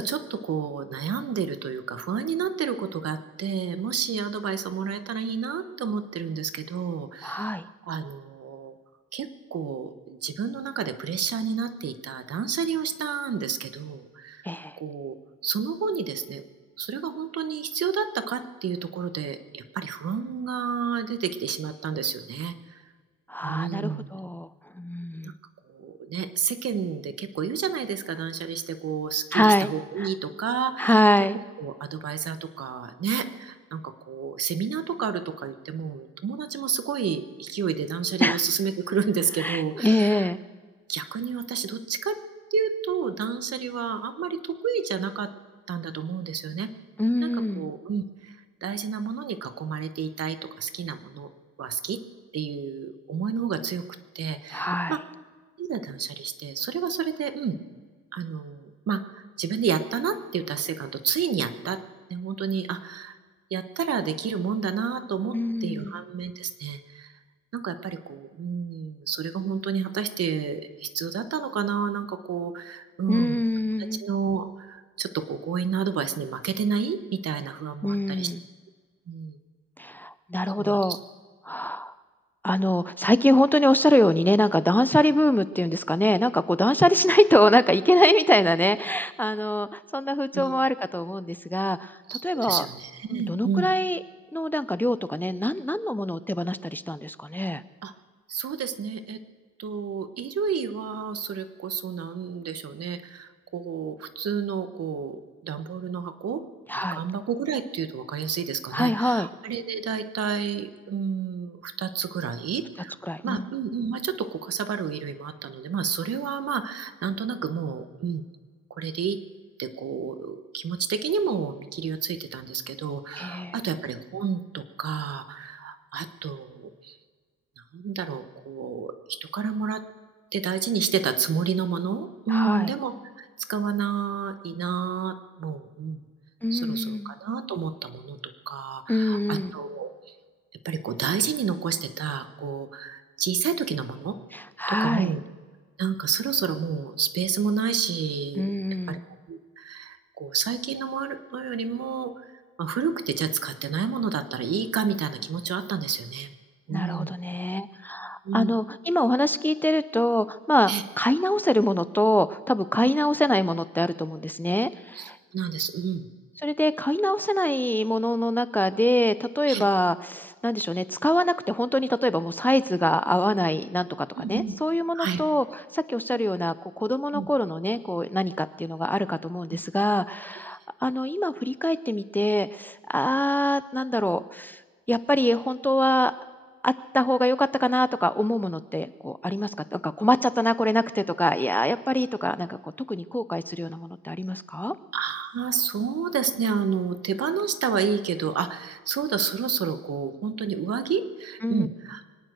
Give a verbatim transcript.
ちょっとこう悩んでるというか、不安になってることがあって、もしアドバイスをもらえたらいいなって思ってるんですけど、はい。あの、結構自分の中でプレッシャーになっていた断捨離をしたんですけど、ええ。こう、その後にですね、それが本当に必要だったかっていうところで、やっぱり不安が出てきてしまったんですよね。うああ、なるほん。ど。うん。なんかこうね、世間で結構言うじゃないですか、断捨離してこうすっきりした方はい。がいいとか、はい。こうアドバイザーとかね、なんかこうセミナーとかあるとか言っても、友達もすごい勢いで断捨離を勧めてくるんですけど、ええ。逆に私どっちかっていうと、断捨離はあんまり得意じゃなかったんだと思うんですよね。うなんかん。こう、うん、大事なものに囲まれていたいとか、好きなものは好きっていう思いの方が強くって、はい。まあ、いざ断捨離して、それはそれで、うん、あの、まあ、自分でやったなっていう達成感と、ついにやったって、本当に、あ、やったらできるもんだなとう思っているん。反面ですね、なんかやっぱりこう、うん、それが本当に果たして必要だったのかな、なんかこう、うーうん、友達ん。のちょっとこう強引なアドバイスに負けてないみたいな不安うもあったりして、ん。うん、なるほどうです。ど。あの、最近ほんとにおっしゃるようにね、なんか断捨離ブームっていうんですかね、なんかこう断捨離しないとなんかいけないみたいなね、あの、そんな風潮もあるかと思うんですが、例えですよば、うん、どね。のくらうん。いのなんか量とかね、なん何のものを手放したりしたんですかね？あ、そうですね。えっと、衣類はそれこそなんでしょうね。こう、普通のこう、段ボールの箱、みはい。かん箱ぐらいっていうと分かりやすいですかね。はいはい。あれでだいたい、うーん、ふたつぐらい。ふたつくらい。うまあ、ん。うんうん、ま、ちょっとこうかさばる衣類もあったので、まあ、それはまあ、なんとなくもう、うん、これでいいってこう、気持ち的にも見切りはついてたんですけど、へえ。あとやっぱり本とか、あとなんだろう、こう、人からもらって大事にしてたつもりのもの、うん、はい。でも使わないな、もう、うん、うーそろそろかん。なと思ったものとか、うんあうん。と、やっぱりこう大事に残してた、こう、小さい時のものとかはい。も、なんかそろそろもうスペースもないうんし、やっぱりうん。こう最近のものよりも、まあ、古くてじゃあ使ってないものだったらいいかみたいな気持ちはあったんですよね。うなるほどん。ね。あの、うん。今お話聞いてると、まあ、え、買い直せるものと、多分買い直せないものってあると思うんですね。なんです。うん。それで買い直せないものの中で、例えええ。ば、なんでしょうね、使わなくて本当に例えばもうサイズが合わないなんとかとかね、うんうん。そういうものはい。と、さっきおっしゃるような、こう子供のうん。頃のね、こう何かっていうのがあるかと思うんですが、あの、今振り返ってみて、ああ、なんだろう、やっぱり本当はあった方が良かったかなとか思うものってこうありますか？なんか困っちゃったな、これなくてとか、いや、やっぱりとか、なんかこう特に後悔するようなものってありますか？ああ、そうですね。あの、手放したはいいけど、あ、そうだ、そろそろこう、ほんとに上着？うん。うん。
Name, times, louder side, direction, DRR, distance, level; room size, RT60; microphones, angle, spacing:
voice 1, 0.0-8.7 9.1-14.5 14.8-15.2 15.4-16.4 16.8-22.8 23.4-24.2 25.2-25.3 25.7-31.1 31.6-40.3 40.9-42.2 42.5-45.3 45.7-46.7 47.2-51.3 51.6-52.0 52.3-53.8 54.1-55.0 55.6-57.6 58.1-59.0 59.4-61.8 62.1-63.2 63.5-65.4 65.6-67.1 67.5-73.4 74.0-78.3 79.1-79.4 80.6-81.0 90.3-90.5 92.1-93.7 97.8-97.9 98.3-99.2 99.6-106.4 106.9-113.0 113.2-118.2 118.8-119.2 119.6-127.0 127.6-129.8 130.3-136.0 136.5-138.2 138.5-140.2 140.6-144.2 144.7-145.2 145.8-148.4 148.9-149.0 149.3-152.3 152.6-156.3 156.7-157.1 158.2-158.5 160.7-160.8 162.8-162.9 164.9-166.1 169.5-169.6 174.2-174.5 174.9-175.2 176.1-176.2 177.1-177.3 194.9-202.0, right 7 dB, 55° right, 11 dB, 1.2 m, -30 dB
voice 2, 7.2-7.7 14.5-14.8 23.3-24.5 24.8-25.3 29.3-29.7 30.0-30.1 30.8-31.4 38.2-38.4 39.4-40.4 47.0-47.7 54.5-55.0 65.3-66.0 73.1-74.0 77.8-78.4 79.8-81.0 81.5-81.9 82.4-92.0 92.2-92.6 93.1-94.0 94.3-97.6 106.7-107.0 108.7-109.3 113.1-113.5 123.2-123.6 132.3-132.7 136.4-137.1 138.9-139.5 144.3-145.1 148.4-149.0 156.7-165.2 166.4-175.5 175.7-184.6 184.9-186.1 186.6-192.6 192.9-194.7 201.4-201.7, left 1 dB, 5° left, 14 dB, 0.5 m, -24 dB
24.5 x 9.0 x 6.4 m, 1.5 s
cardioid pair, 90°, 30 cm